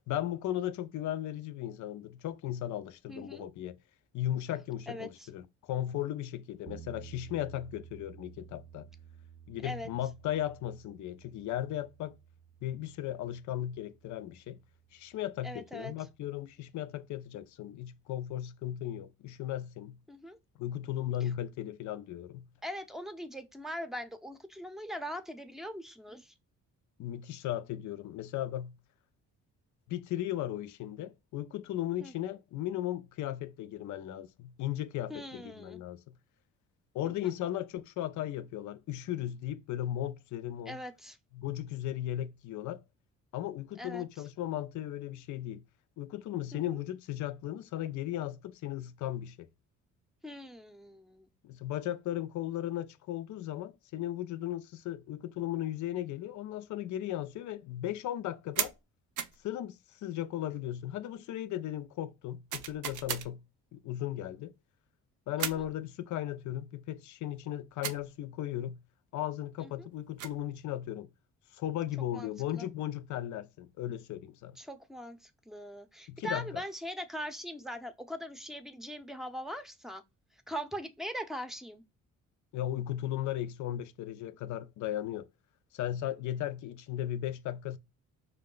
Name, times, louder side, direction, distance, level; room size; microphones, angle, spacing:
voice 1, 0.1-3.7 4.1-8.9 9.5-12.1 12.6-14.6 14.9-20.0 20.6-22.5 27.0-28.7 29.9-36.1 36.9-40.8 41.3-42.8 43.3-45.6 46.0-49.5 51.4-58.7 59.4-63.4 63.7-64.5 65.3-68.8 69.1-71.1 71.5-74.6 76.1-76.6 82.5-85.3 85.7-87.8, left 12 dB, 70° left, 0.5 m, -36 dB
voice 2, 3.1-3.5 4.9-5.3 9.6-9.9 15.4-15.9 20.1-20.4 22.6-26.3 32.0-32.1 35.1-35.8 37.0-37.1 40.7-41.2 43.8-44.0 46.5-46.8 50.2-51.3 65.4-65.5 69.6-69.9 72.1-72.7 74.6-80.0 80.5-81.8, equal, ahead, 0.6 m, -41 dB
sound 1, 6.7-16.7, right 9 dB, 40° right, 0.6 m, -54 dB
sound 2, 58.6-58.8 59.2-59.4 62.5-63.3 65.4-65.7 67.8-68.1 69.9-70.4, right 9 dB, 80° right, 0.6 m, -35 dB
5.1 x 2.2 x 3.8 m
cardioid pair, 90°, 30 cm